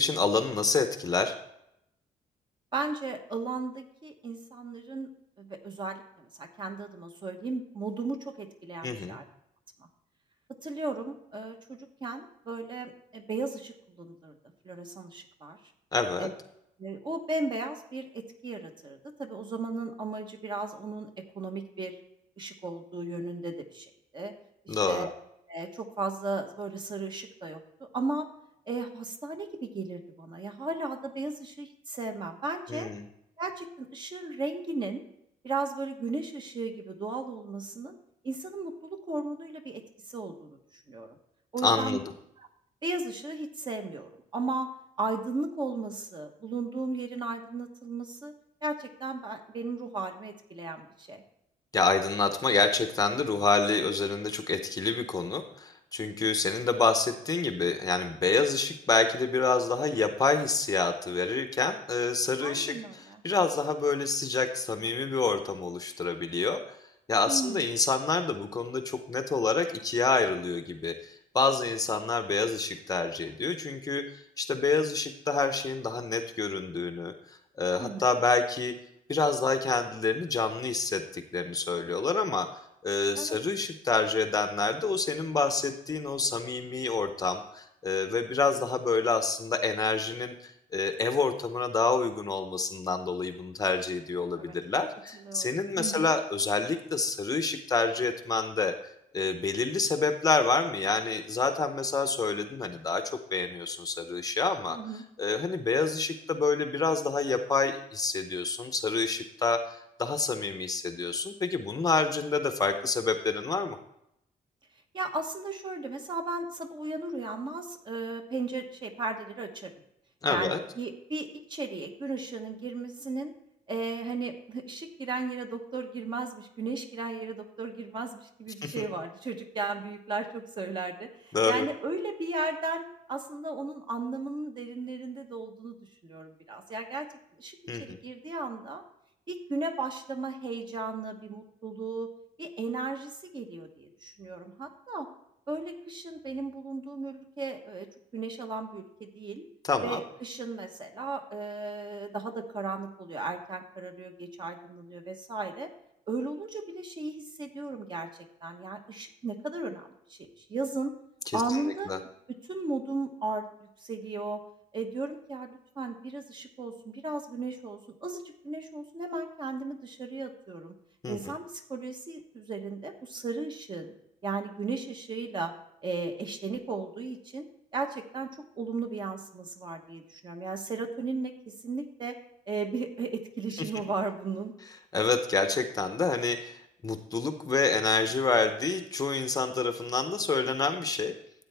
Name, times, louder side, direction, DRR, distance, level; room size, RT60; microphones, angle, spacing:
voice 1, 0.0-1.3 8.8-9.2 15.9-16.3 24.7-25.1 32.7-33.0 41.6-42.0 51.7-66.8 67.1-74.0 74.4-78.7 79.1-82.5 82.8-98.7 99.1-104.8 105.2-113.8 120.2-120.6 128.6-128.7 131.3-131.6 137.7-138.0 149.6-150.0 161.3-161.4 161.9-162.0 171.0-171.2 184.9-191.1, left 4 dB, 25° left, 8 dB, 0.7 m, -28 dB
voice 2, 2.7-5.1 5.4-9.2 9.8-9.9 10.6-14.4 14.6-15.6 16.2-16.3 16.8-21.9 22.4-24.3 24.6-25.1 25.5-27.6 27.9-28.3 28.7-32.9 33.4-35.0 35.4-38.0 38.2-41.1 41.5-42.0 42.4-42.5 42.8-44.7 45.0-48.3 48.6-51.2 62.4-63.2 67.2-67.6 77.8-78.0 83.1-83.4 94.3-94.6 95.2-96.1 104.7-105.0 114.9-119.7 120.3-123.3 123.7-135.8 136.0-137.1 137.4-138.8 139.3-142.1 142.4-145.1 145.5-149.4 149.8-155.7 156.1-158.1 158.4-160.9 161.3-161.9 162.5-164.4 164.7-170.7 171.1-173.9 174.2-175.5 175.8-177.5 177.7-178.3 178.6-182.2 182.5-184.6, right 3 dB, 30° right, 5 dB, 1.1 m, -35 dB
13.0 x 8.6 x 3.4 m, 0.78 s
cardioid pair, 160°, 15 cm